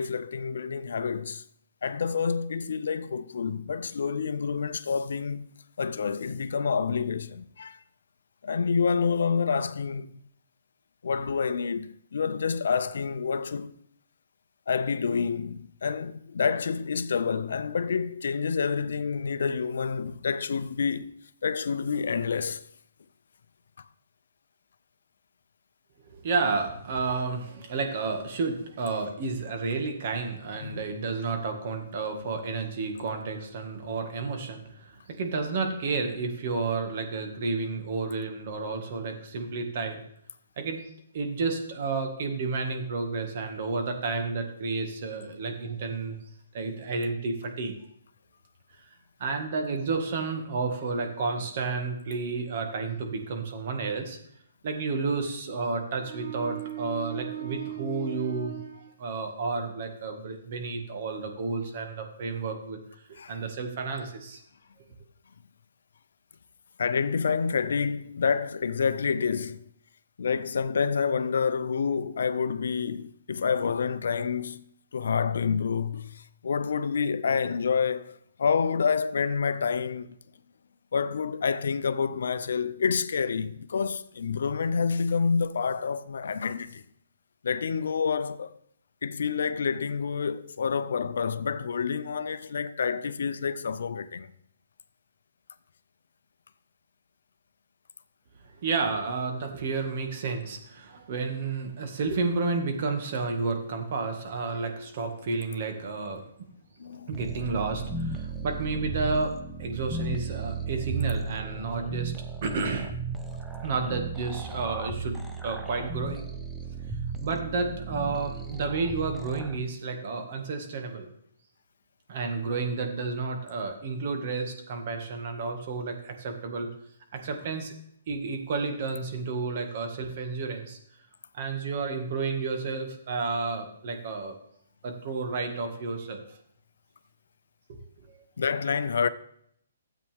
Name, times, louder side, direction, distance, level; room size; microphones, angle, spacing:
voice 1, 0.0-1.4 1.8-5.5 5.8-7.8 8.4-10.2 11.0-13.7 14.7-21.2 21.4-22.6 30.6-30.9 63.2-63.4 66.8-69.7 70.2-74.7 74.9-80.2 80.9-86.8 87.4-88.6 89.0-94.3 106.8-107.1 138.4-139.1, left 6 dB, 70° left, 0.5 m, -28 dB
voice 2, 26.0-40.0 40.6-40.8 41.1-46.2 46.5-47.7 49.2-54.2 54.6-62.8 63.1-64.4 98.5-106.2 107.1-112.1 112.4-112.9 113.6-116.2 117.2-121.1 122.1-126.7 127.1-127.7 128.1-130.8 131.3-134.4 134.8-136.4 137.7-138.2, right 4 dB, 45° right, 1.9 m, -31 dB
sound 1, 107.1-119.6, right 4 dB, 5° right, 0.7 m, -35 dB
13.0 x 8.2 x 3.6 m
hypercardioid pair, 155°, 0 cm